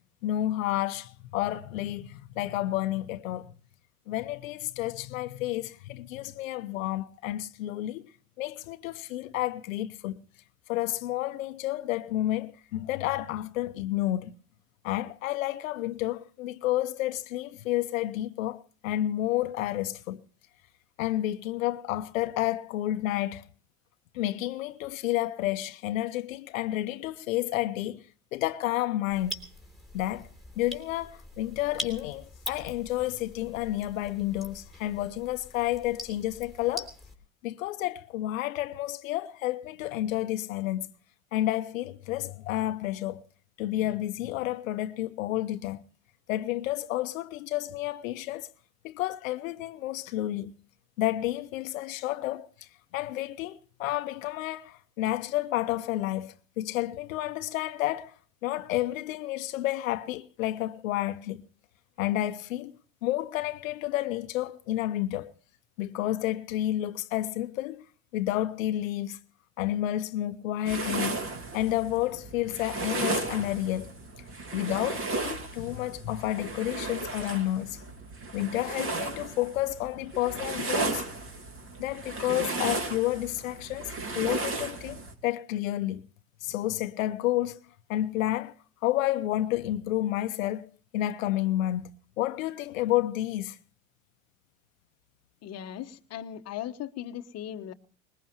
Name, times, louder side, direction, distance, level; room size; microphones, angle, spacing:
voice 1, 0.2-3.5 4.1-8.0 8.4-10.2 10.7-14.3 14.8-20.2 21.0-23.5 24.1-28.1 28.3-29.4 29.9-30.3 30.6-36.9 37.4-40.9 41.3-43.2 43.6-45.8 46.3-48.5 48.8-50.5 51.0-58.1 58.4-61.4 62.0-62.8 63.0-65.3 65.8-67.8 68.1-69.2 69.6-71.2 71.5-73.9 74.5-77.8 78.3-81.1 81.8-86.1 86.4-87.6 87.9-88.5 88.8-93.6, left 14 dB, 85° left, 0.8 m, -30 dB
sound 1, 29.1-37.2, left 1 dB, ahead, 3.2 m, -43 dB
sound 2, 70.6-85.1, right 3 dB, 35° right, 2.8 m, -35 dB
voice 2, 95.4-97.7, left 11 dB, 40° left, 1.1 m, -38 dB
20.5 x 20.5 x 2.9 m
supercardioid pair, 105°, 39 cm